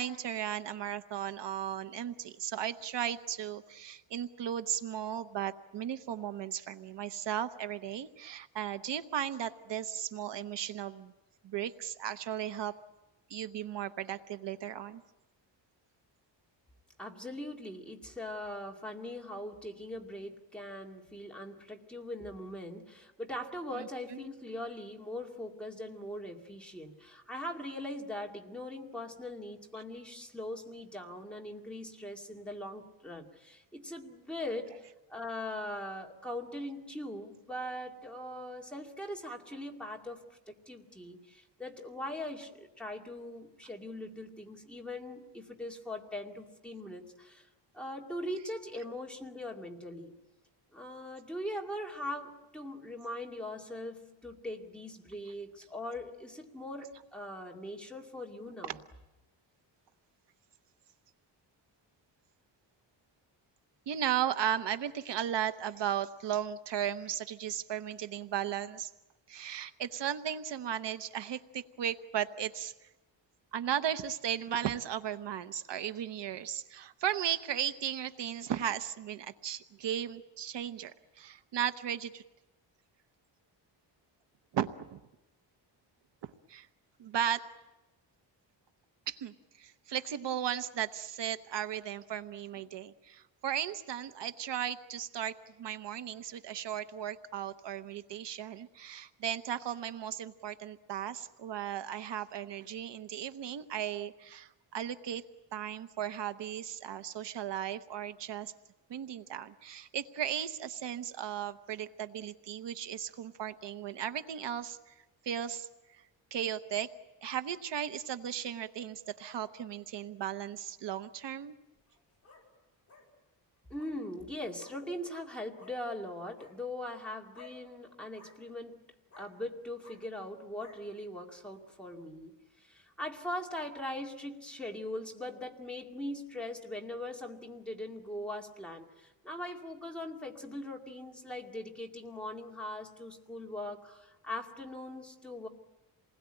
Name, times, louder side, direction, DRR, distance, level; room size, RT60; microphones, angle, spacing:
voice 1, 0.0-11.1 11.4-12.7 13.3-15.0 23.8-24.2 29.7-29.8 58.7-58.8 63.9-68.9 69.3-72.7 73.5-82.2 84.5-85.0 86.2-86.7 87.0-87.5 89.1-105.2 105.5-108.5 108.9-115.0 115.2-116.0 116.3-116.9 117.2-121.5, right 10 dB, 70° right, 10 dB, 0.9 m, -36 dB
voice 2, 17.0-47.5 47.7-50.2 50.7-58.8 123.7-128.9 129.2-145.5, left 1 dB, ahead, 0 dB, 2.4 m, -41 dB
sound 1, 121.8-122.4 122.9-123.0 123.7-124.0 124.6-124.7 125.6-125.8 126.2-126.5 127.3-127.6 128.1-128.4 129.1-129.3 129.8-130.0 130.6-130.8, left 4 dB, 30° left, 7.9 m, -54 dB
27.5 x 20.5 x 8.9 m, 1.1 s
wide cardioid pair, 175°, 45 cm